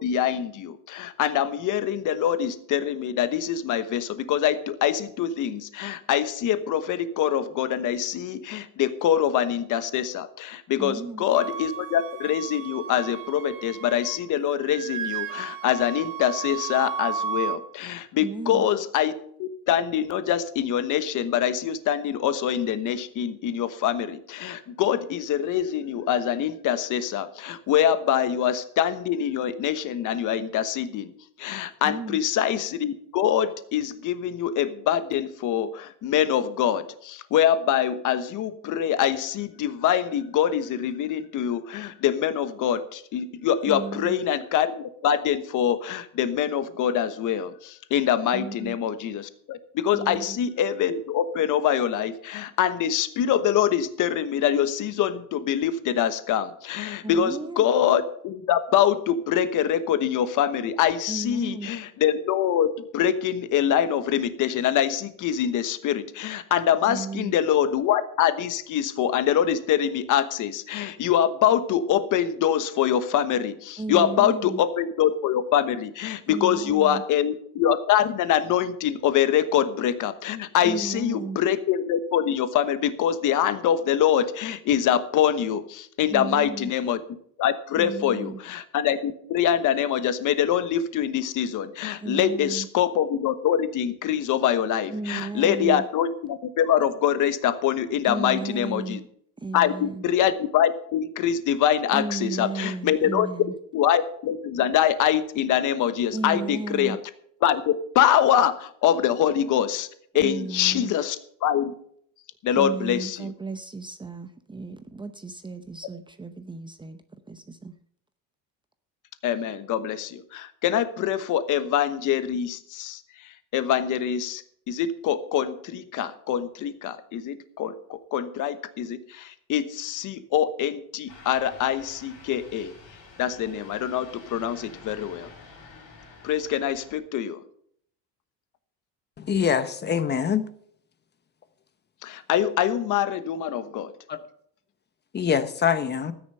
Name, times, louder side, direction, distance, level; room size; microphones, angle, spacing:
voice 1, 0.0-19.1 19.4-31.1 31.4-87.0 87.4-99.0 99.5-103.3 103.7-107.0 107.4-109.9 110.1-111.2 111.4-111.7 112.4-113.3 119.2-132.7 133.2-135.3 136.2-137.4 142.0-143.9, left 10 dB, 50° left, 1.2 m, -24 dB
voice 2, 10.8-11.3 18.2-18.6 31.8-32.2 43.7-44.1 48.3-48.8 49.9-50.4 57.0-57.7 61.1-61.7 66.9-67.3 73.8-74.6 76.3-77.0 80.6-81.4 86.1-86.7 87.7-88.4 92.0-92.7 94.9-95.8 98.0-99.1 99.4-100.0 101.9-103.5 106.1-107.0 110.2-111.0 112.5-117.7, right 3 dB, 10° right, 0.7 m, -34 dB
Wind instrument woodwind instrument, 11.3-14.3 14.5-17.6, right 7 dB, 60° right, 1.9 m, -34 dB
sound 1, 131.1-137.0, left 4 dB, 90° left, 6.3 m, -48 dB
voice 3, 139.2-140.4 144.1-144.2 145.1-146.1, left 7 dB, 25° left, 0.9 m, -24 dB
13.0 x 9.9 x 5.6 m
cardioid pair, 130°, 39 cm